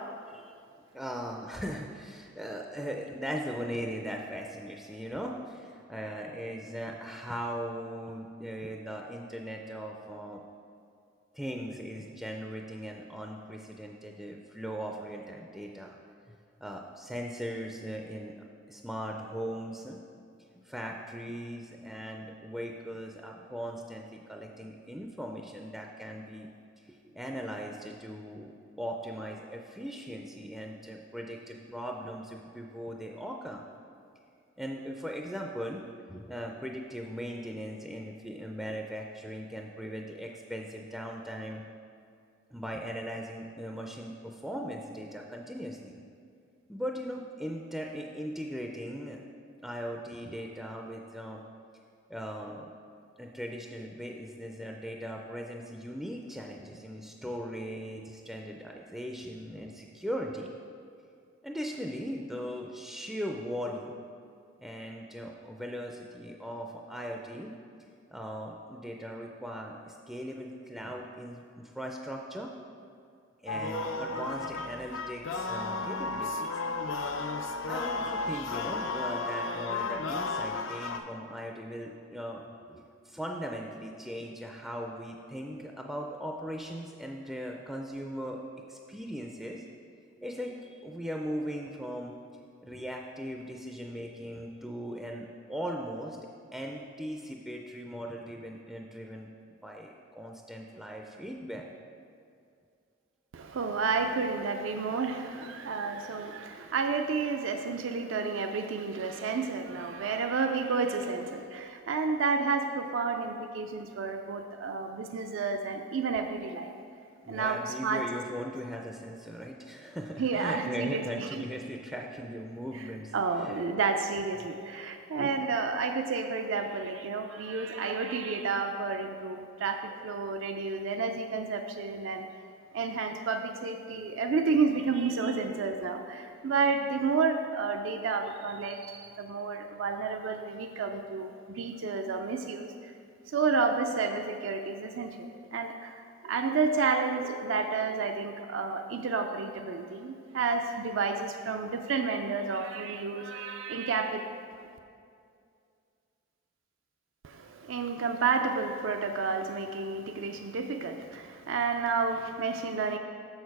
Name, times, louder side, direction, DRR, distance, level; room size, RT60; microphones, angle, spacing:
voice 1, 0.2-0.5 0.9-10.4 11.3-16.0 16.6-20.0 20.6-26.5 27.0-33.6 34.6-35.8 36.1-41.6 42.5-46.0 46.7-49.2 49.6-51.4 52.1-52.7 53.2-60.5 61.4-63.9 64.6-67.5 68.1-72.5 73.4-76.5 77.7-82.4 82.7-88.4 88.7-89.6 90.2-92.1 92.6-96.2 96.5-99.3 99.6-101.7 117.3-123.6 124.4-124.5, equal, ahead, 1 dB, 0.3 m, -39 dB
Lithuanian anthem sung by an ethnical Lithuanian born abroad, 73.5-81.0, left 3 dB, 75° left, 0.5 m, -33 dB
voice 2, 103.3-116.7 117.3-118.0 120.2-121.4 122.7-122.9 123.1-132.3 132.7-142.9 143.3-154.2 157.2-163.0, right 4 dB, 75° right, 6 dB, 0.4 m, -31 dB
6.6 x 6.4 x 4.7 m, 2.4 s
head